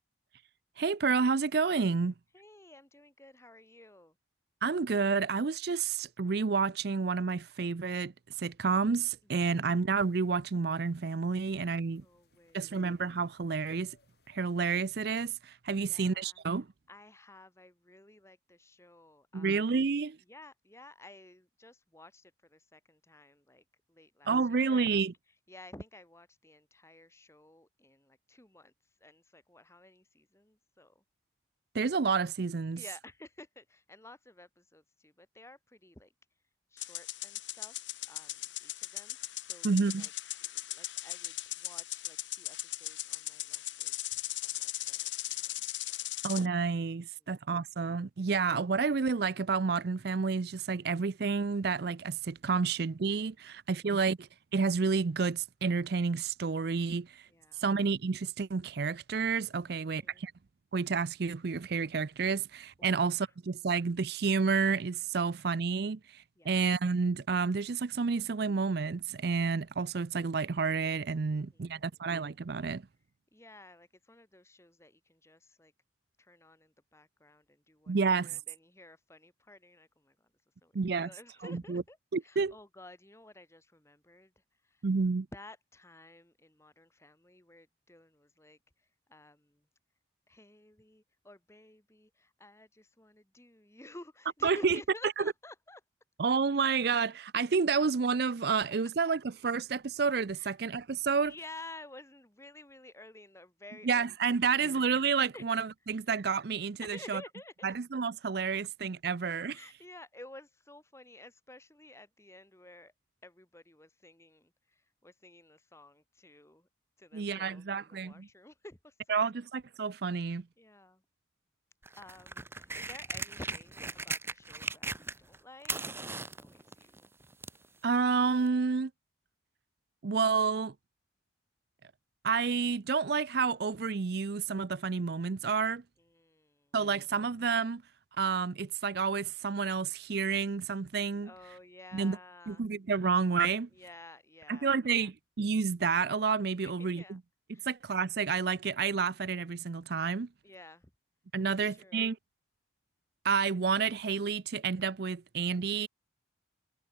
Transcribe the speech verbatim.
Hey Pearl, how's it going? Hey, I'm doing good. How are you? I'm good. I was just rewatching one of my favorite sitcoms, and Hmm. I'm now rewatching Modern Family, and I No just remember way. how hilarious hilarious it is. Have you seen the Yeah, show? I have. I really like the show. Um, Really? yeah, yeah, I just watched it for the second time like late Oh, last year, I think. really? Yeah, I think I watched the entire show in like two months, and it's like what, how many seasons? So, There's a lot of yeah. seasons. And lots of episodes too, but they are pretty like short and stuff, um, each of them. So you can Hmm. like like I would watch like two episodes on my lunch break from work if I work from home. So Oh, nice. That's yeah. awesome. Yeah, what I really like about Modern Family is just like everything that like a sitcom should be. I feel like it has really good, s- entertaining story, Yeah. so many interesting characters. Okay, wait, I Hmm. can't wait to ask you who your favorite character is. And Wow. also just like the humor is so funny. Yeah. And um, there's just like so many silly moments. And also it's like lighthearted. And yeah, Hmm. that's what I like about it. Yeah, like it's one of those shows that you can just like turn on in the background and do whatever, and Yes. then you hear a funny part and you're like, oh my God, this is Yes, hilarious. totally. Oh God, you know what I just remembered? Mhm. That time in Modern Family where Dylan was like, um, Haley or baby, I just want to do you. Do you? Oh my God. I think that was one of uh it was that like the first episode or the second episode. Yeah, it was really, really early in the very Yes, early and that is seasons. literally like one of the things that got me into the show. That is the most hilarious thing ever. Yeah, it was so funny, especially at the end where everybody was singing was singing the song to to Yeah, themselves in the exactly. washroom. It was They're so all just like so funny. yeah. Um, is there anything about the show that you don't like or that annoys you? Um, well, I don't like how overused some of the funny moments are. Mm. So like some of them, um, it's like always someone else hearing something, Oh then they yeah. take it the wrong way. Yeah, I feel yeah. like they use that a lot, maybe Yeah. overused. It's like classic. I like it. I laugh at it every single time. Yeah, for Another sure. thing, I wanted Haley to end up with Andy.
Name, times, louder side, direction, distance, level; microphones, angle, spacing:
voice 1, 0.8-2.1 4.6-12.0 12.5-14.0 14.3-16.7 19.3-20.2 24.3-25.1 31.7-32.8 39.6-40.1 46.2-57.3 57.6-60.3 60.7-72.8 77.9-78.4 80.7-81.1 81.4-81.8 82.1-82.5 84.8-85.3 94.4-94.8 96.2-101.3 103.8-107.2 107.6-109.6 117.1-118.3 119.1-120.5 127.8-128.9 130.0-130.7 132.2-135.8 136.7-137.8 138.2-141.3 141.9-142.2 142.5-143.7 144.5-147.2 147.7-150.3 151.3-152.2 153.2-155.9, right 5 dB, 55° right, 0.5 m, -30 dB
voice 2, 2.3-4.2 11.4-11.5 12.0-12.9 15.7-16.4 16.9-19.7 20.3-25.1 25.5-28.7 29.0-31.0 32.7-36.1 36.7-40.1 40.4-45.7 46.0-46.1 47.2-47.3 53.7-54.1 57.3-57.6 59.5-60.2 62.8-63.3 66.4-66.6 71.3-71.9 73.3-75.7 76.2-80.3 80.6-82.0 82.2-84.8 85.3-89.7 90.3-95.8 100.3-100.5 101.2-104.8 105.3-105.4 106.8-107.7 109.5-112.9 113.2-116.7 117.0-119.1 120.6-121.0 122.0-127.1 136.0-136.7 141.2-142.7 143.7-145.1 146.6-147.2 147.5-147.7 150.4-150.9 151.4-152.1, left 2 dB, 15° left, 1.7 m, -53 dB
sound 1, 9.9-14.9, left 3 dB, 55° left, 7.2 m, -70 dB
sound 2, 36.8-46.5, left 15 dB, 75° left, 1.2 m, -38 dB
sound 3, 121.8-125.4 125.6-127.7 128.5-128.6, right 3 dB, 10° right, 1.3 m, -38 dB
head